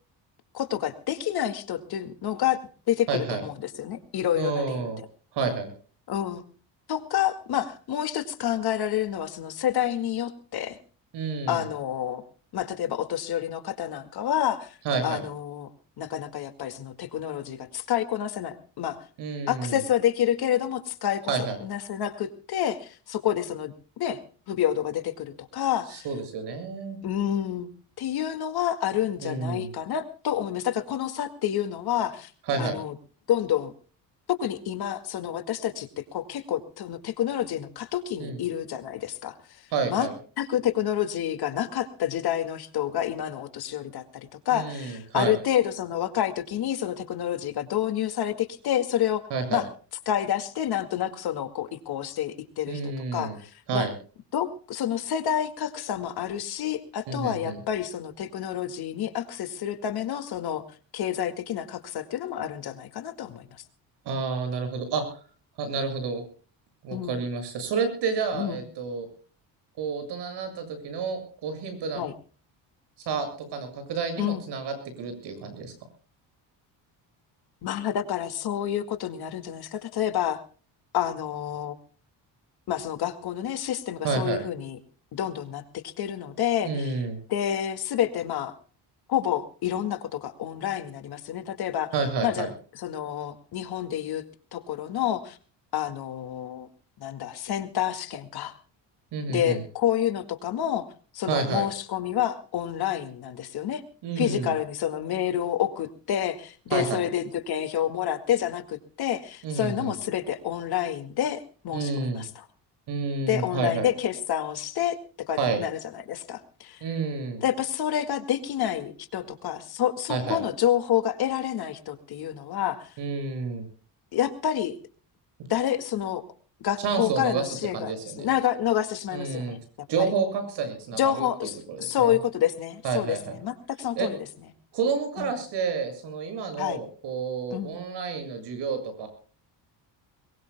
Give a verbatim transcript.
ことができない人っていうのが出てくると思うんはいはい。ですよね、いろいろな理由で。ああ、はいはい。うん。とか、まあ、もう一つ考えられるのは、その世代によって、うあん。の、まあ、例えばお年寄りの方なんかは、あはいはい。の、なかなかやっぱりそのテクノロジーが使いこなせない、まうあ、アクセスはん。できるけれども、使いこはいはい。なせなくって、そこでそのね、不平等が出てくるとか、そうですよね。うーん、っていうのはあるんうじゃないかん。なと思います。だからこの差っていうのは、はいはい。あの、どんどん、特に今、その私たちってこう結構そのテクノロジーの過渡期にいうん。るじゃないですか。はいはい。全くテクノロジーがなかった時代の人が今のお年寄りだったりとうか、ん、あるはい。程度その若い時にそのテクノロジーが導入されてきて、それを、まあ、はいはい。使い出してなんとなくそのこう移行していってうる人とか、ん、まあ、はい。どその世代格差もあるし、あうん、とはやっぱうん。りそのテクノロジーにアクセスするためのその経済的な格差っていうのもあるんじゃないかなと思います。ああ、なるほど。あ、は、なるほど。わかりうん。ました。それってじゃあ、えっうん。と、こう、大人になった時の、こう、貧富のはい。差とかの拡大にもつうん。ながってくるっていう感じですか？まあ、だからそういうことになるんじゃないですか。例えば、あの、まあ、その学校のね、システムがそういうはいはい。風にどんどんなってきてるのうで、ん。で、全て、まあ、ほぼいろんなことがオンラインになりますよね。例えば、はいはまあ、じゃあ、いはい。その、日本でいうところの、あの、なんだ、センター試験か。うん、うん、うで、ん。こういうのとかも、そのはいはい。申し込みはオンラインなんですよね。うん、フィジカルうん。にそのメールを送って、で、それはいはい。で受験票をもらってじゃなくって、うん、うん、そういうのも全てオンラインで申し込みますと。うん。で、うん、オンラインではいはい。決算をしてとかはい。なるじゃないですか。うで、やっん。ぱそれができない人とか、そそこのはいはい。情報が得られない人っていうのは、うん。やっぱり、誰その、チャンスを学校からの逃すって感じ支援がですよね。なが逃してしまいますようん。ね、やっぱり。情報格差につなが情報、るっていうところですそういうこね。とですね。はいそうですね。はいはい。全くその通りでえ、すね。子供からしうん。て、その今の、はい。うこう、オンん。ラインの授業とか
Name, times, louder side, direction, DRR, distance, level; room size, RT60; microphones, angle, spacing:
voice 1, 0.5-2.6 2.9-4.9 6.1-6.5 6.9-10.8 11.5-12.2 12.5-14.7 15.0-15.7 16.0-19.0 19.5-21.3 21.6-24.2 24.5-26.0 27.0-27.7 28.0-32.3 32.6-32.9 33.3-33.7 34.3-39.4 39.9-40.1 40.4-44.0 44.5-49.2 49.5-49.7 50.1-52.8 53.1-53.9 54.3-60.6 60.9-63.6 66.9-67.2 68.3-68.6 71.9-72.1 74.2-74.4 77.6-80.4 80.9-81.8 82.7-84.8 85.1-86.9 87.3-88.6 89.1-91.9 92.2-92.5 92.8-94.2 94.5-95.4 95.7-96.7 97.0-98.5 99.3-100.9 101.1-103.8 104.2-112.4 113.3-115.0 115.3-116.8 117.4-122.9 124.1-124.8 125.5-126.2 126.6-129.6 130.0-130.1 130.9-134.2 135.2-135.3 136.6-136.8 137.5-137.8, left 11 dB, 60° left, 9 dB, 2.2 m, -28 dB
voice 2, 3.1-3.4 4.4-5.0 5.3-5.7 11.1-11.7 14.8-15.2 19.2-19.8 21.3-21.6 25.9-27.0 29.2-29.7 32.5-32.8 38.2-38.4 39.7-40.1 44.5-45.4 49.3-49.6 52.7-53.4 53.7-53.9 57.1-57.6 64.1-65.0 65.6-66.2 66.8-69.1 69.8-72.0 73.0-75.7 84.0-84.4 86.6-87.2 91.9-92.5 99.1-99.6 101.3-101.7 104.0-104.5 106.7-107.0 109.4-109.9 111.7-112.3 112.9-113.9 115.4-115.6 116.8-117.4 120.1-120.4 123.0-123.7 126.8-128.3 129.1-129.6 129.9-132.2 132.8-133.4 134.0-134.1 134.7-139.1, right 4 dB, 70° right, 8 dB, 7.4 m, -29 dB
23.0 x 22.0 x 2.3 m, 0.40 s
cardioid pair, 135°, 43 cm